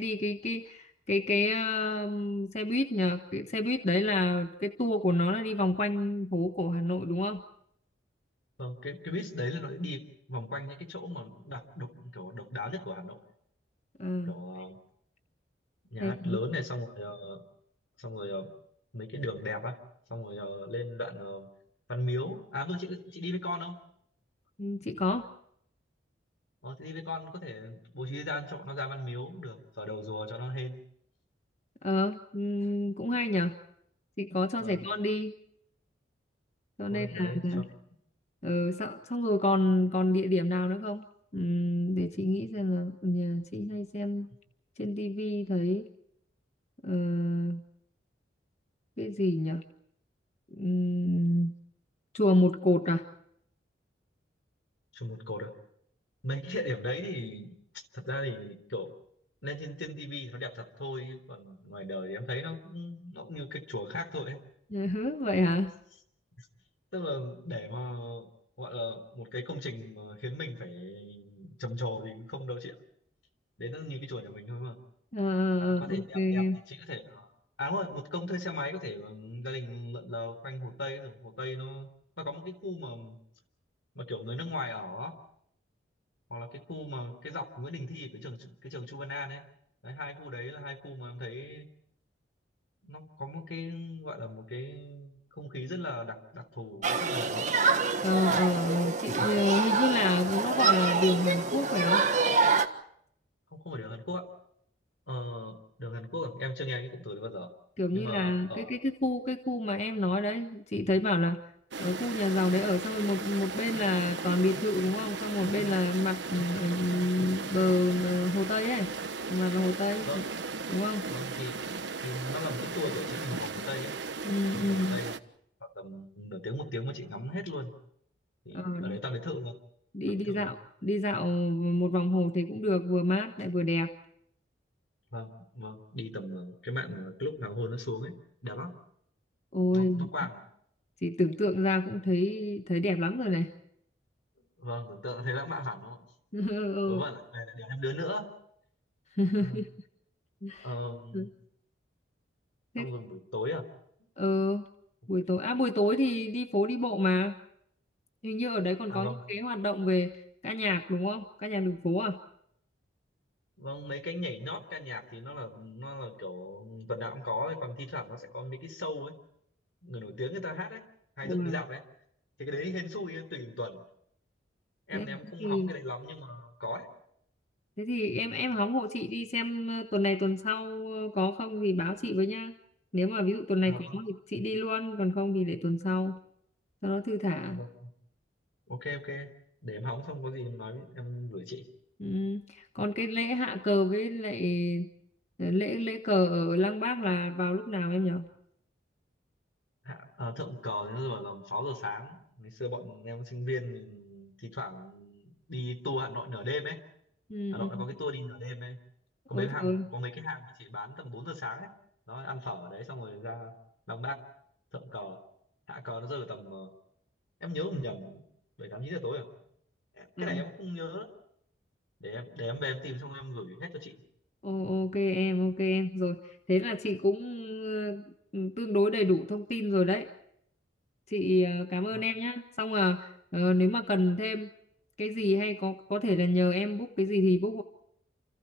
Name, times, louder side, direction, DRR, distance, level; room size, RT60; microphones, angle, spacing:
voice 1, 0.0-7.4 14.0-14.4 16.0-16.4 24.6-25.3 31.8-33.6 34.2-35.3 36.8-37.7 38.4-41.0 41.3-44.3 44.8-45.9 46.8-47.6 49.0-49.6 50.5-51.5 52.1-53.0 64.7-65.7 75.1-76.6 98.0-102.0 107.8-111.4 111.8-118.9 119.3-120.2 120.7-121.1 124.2-125.0 128.5-129.0 129.9-130.6 130.8-133.9 139.5-140.3 141.0-143.5 146.3-147.0 149.1-149.7 150.4-150.7 151.1-151.3 152.7-152.9 154.2-154.6 155.1-157.3 158.2-160.1 160.4-162.2 171.2-171.6 174.9-175.7 177.8-182.5 182.9-186.2 186.8-187.6 192.0-194.9 195.4-198.3 207.3-207.9 209.3-209.9 220.2-220.4 224.4-226.2 226.5-228.0 228.3-230.1 231.1-234.5 235.0-237.6, left 1 dB, 35° left, 7 dB, 1.2 m, -29 dB
voice 2, 8.6-10.0 10.3-13.2 14.3-14.8 15.9-17.4 18.0-18.5 18.9-19.8 20.1-21.5 21.9-23.8 26.6-30.8 33.1-33.2 34.6-34.9 36.9-37.4 54.9-55.5 56.2-58.9 59.4-64.4 66.9-68.3 68.6-72.8 73.6-74.8 75.6-77.3 77.6-81.9 82.2-83.2 84.0-85.2 86.3-89.5 89.8-91.7 92.8-97.5 103.5-104.3 105.1-107.5 107.9-108.8 120.0-120.2 121.1-121.5 122.0-123.9 124.6-125.1 125.8-127.7 128.5-129.5 130.1-130.5 135.1-138.2 138.4-138.7 139.7-140.4 144.6-146.0 146.9-148.3 149.3-149.6 150.6-151.3 152.8-153.6 158.9-159.2 163.6-169.1 169.8-170.9 171.2-171.8 172.4-173.8 174.9-176.9 183.7-184.0 187.4-187.9 188.7-189.3 189.6-191.6 199.8-206.8 207.5-208.8 209.3-211.7 212.1-213.6 213.9-214.2 214.7-215.2 215.7-216.7 217.4-218.3 218.6-219.3 219.9-221.1 222.0-223.9 231.9-232.0, left 1 dB, 90° left, 10 dB, 3.9 m, -37 dB
Human group actions, 96.8-102.7, right 4 dB, 40° right, 1.5 m, -26 dB
sound 1, 111.7-125.2, right 4 dB, 75° right, 1.2 m, -36 dB
29.0 x 28.5 x 4.5 m, 0.69 s
head